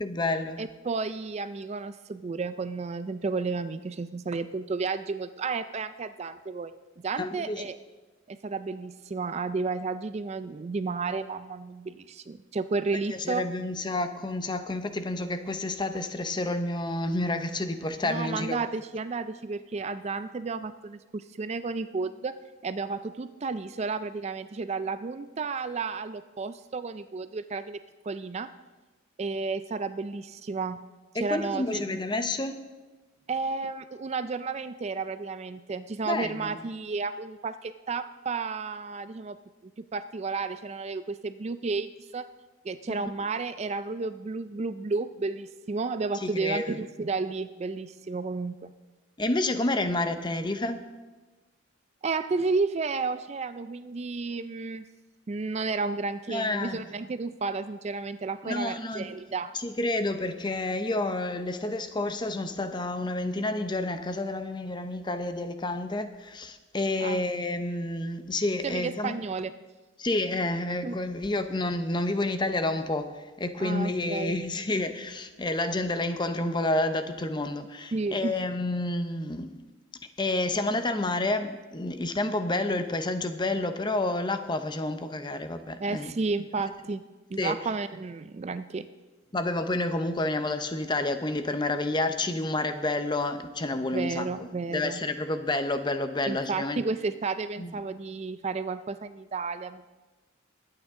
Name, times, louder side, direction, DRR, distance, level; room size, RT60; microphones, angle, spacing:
voice 1, 0.0-0.6 7.2-7.6 13.1-18.6 31.1-32.7 36.0-36.6 42.9-43.1 46.2-46.8 49.2-50.8 56.3-56.8 58.4-59.0 59.5-69.2 70.0-79.5 80.2-86.1 87.4-87.6 89.3-94.3 94.7-96.8 97.6-97.7, left 2 dB, 25° left, 9 dB, 0.7 m, -29 dB
voice 2, 0.6-7.8 8.3-13.5 18.0-22.4 22.6-27.8 28.0-28.5 29.2-30.8 31.1-32.0 33.3-39.4 39.6-42.3 42.6-48.7 52.0-54.8 55.3-59.5 67.0-67.2 68.6-69.5 70.8-71.0 73.6-74.3 77.9-78.4 85.8-87.0 87.3-88.9 93.9-95.0 96.3-99.9, right 4 dB, 35° right, 12 dB, 0.4 m, -32 dB
21.5 x 8.9 x 3.6 m, 1.2 s
head